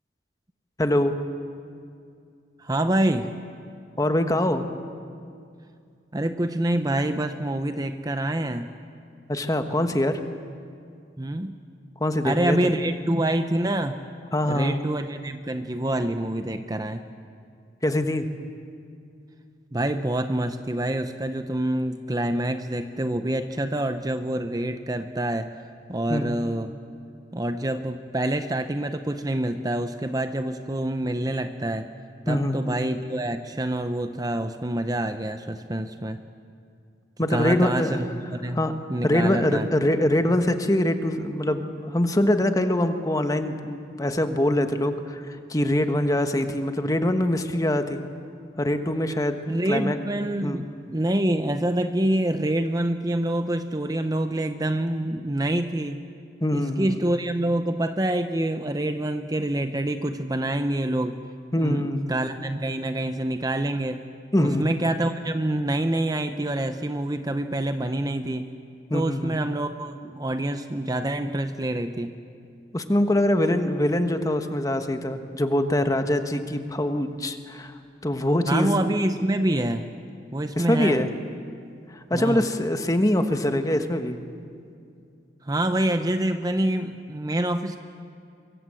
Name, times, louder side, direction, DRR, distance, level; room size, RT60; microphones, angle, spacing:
voice 1, 0.8-1.2 4.0-4.6 9.3-10.2 12.0-12.7 14.3-14.8 17.8-18.3 26.1-26.4 32.3-32.7 37.2-38.0 38.5-38.7 39.0-48.0 48.6-49.4 49.6-50.0 50.4-50.6 56.4-57.0 61.5-62.2 64.3-64.7 68.9-69.5 72.7-77.7 78.0-78.7 80.6-81.1 81.9-84.2, left 1 dB, 20° left, 8 dB, 1.2 m, -24 dB
voice 2, 2.6-3.3 6.1-8.7 11.2-11.5 12.2-14.0 14.4-17.0 19.7-25.5 25.9-26.7 27.3-31.9 32.3-36.2 37.3-38.0 38.3-38.6 38.9-39.7 49.4-56.0 56.5-61.2 61.6-64.0 64.4-68.5 68.9-72.1 78.5-79.8 80.3-81.0 82.1-82.5 85.4-87.8, right 1 dB, 20° right, 9 dB, 0.7 m, -26 dB
24.5 x 23.5 x 7.7 m, 2.4 s
head